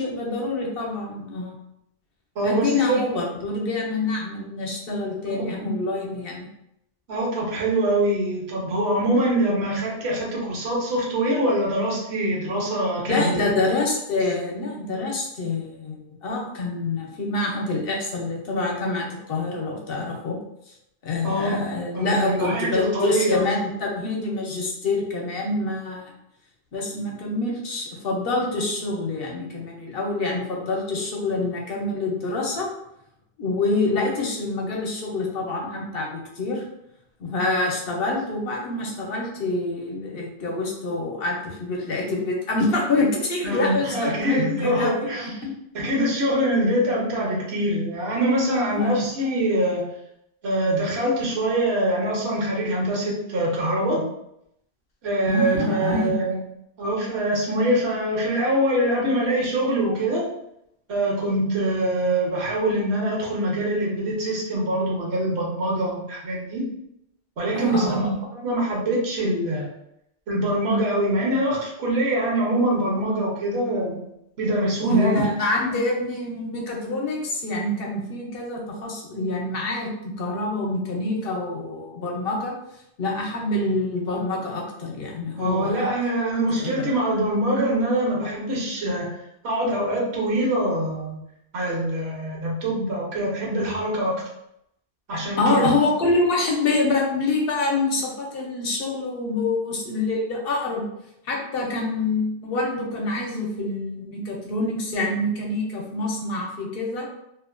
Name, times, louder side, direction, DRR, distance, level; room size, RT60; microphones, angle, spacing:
voice 1, 0.0-1.6 2.4-6.5 13.1-20.4 21.0-26.1 26.7-32.7 33.4-36.6 37.2-45.1 48.7-49.0 55.3-56.1 67.5-68.0 74.9-82.5 83.0-85.8 86.6-86.9 95.4-100.9 101.2-107.1, left 2 dB, 70° left, -1 dB, 0.8 m, -26 dB
voice 2, 2.4-3.0 5.3-5.7 7.1-13.4 21.2-21.6 21.9-23.6 43.4-49.8 50.4-54.0 55.0-56.4 56.8-60.2 60.9-66.7 67.4-69.7 70.3-74.0 74.4-75.2 85.4-89.1 89.4-91.2 91.5-94.1 95.1-95.8, right 1 dB, 75° right, -3 dB, 1.0 m, -24 dB
2.5 x 2.1 x 2.4 m, 0.78 s
omnidirectional pair, 1.1 m